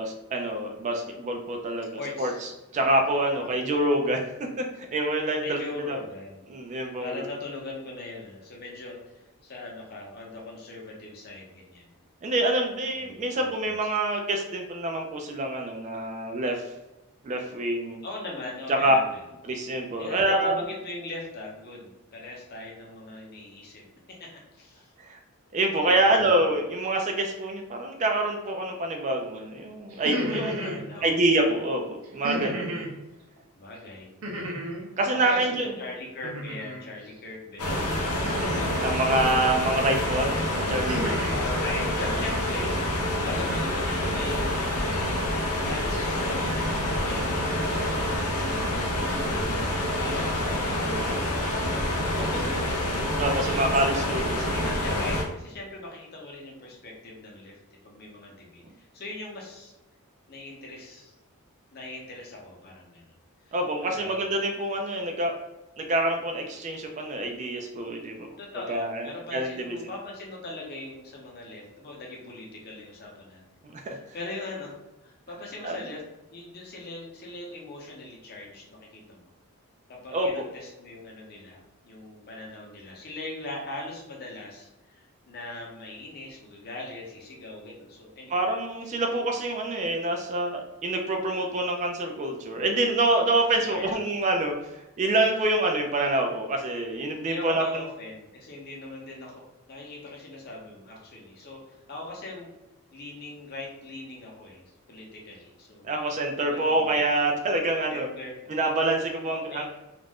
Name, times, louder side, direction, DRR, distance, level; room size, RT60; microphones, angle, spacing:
voice 1, 0.0-4.2 4.6-5.6 5.9-6.0 6.5-7.2 12.2-16.6 17.2-18.0 18.7-19.0 19.4-20.6 25.0-25.2 25.5-30.7 31.0-32.9 35.0-35.7 38.8-41.1 53.2-54.7 63.5-65.3 65.8-68.3 68.7-69.8 73.6-74.0 75.6-75.7 80.1-80.5 88.3-97.8 105.8-108.1 108.5-109.7, right 1 dB, 35° right, 3 dB, 0.3 m, -26 dB
voice 2, 1.9-2.4 2.7-2.8 5.4-6.5 7.0-11.8 13.0-13.8 18.0-19.2 20.0-23.8 24.2-24.3 24.5-24.9 25.9-26.3 30.6-31.1 33.6-34.7 35.1-38.7 41.2-42.7 43.2-45.0 45.6-48.7 49.1-51.4 52.0-52.8 53.4-54.0 54.4-57.6 57.8-59.7 60.3-61.1 61.7-63.1 63.5-63.6 63.8-64.4 68.4-73.4 73.8-76.0 76.3-79.2 79.9-88.3 93.6-94.0 97.1-99.4 99.7-102.5 102.9-105.9 106.4-107.0 107.9-108.3 109.3-109.7, left 2 dB, 45° left, -2 dB, 0.7 m, -40 dB
sound 1, 29.9-30.8 32.2-32.9 34.2-34.9 36.2-36.8 38.2-38.9 39.7-40.1 40.6-41.4, equal, 65° right, 0.6 m, -32 dB
sound 2, 37.6-55.2, left 1 dB, 80° left, 0.6 m, -27 dB
2.4 x 2.1 x 3.4 m, 1.0 s
head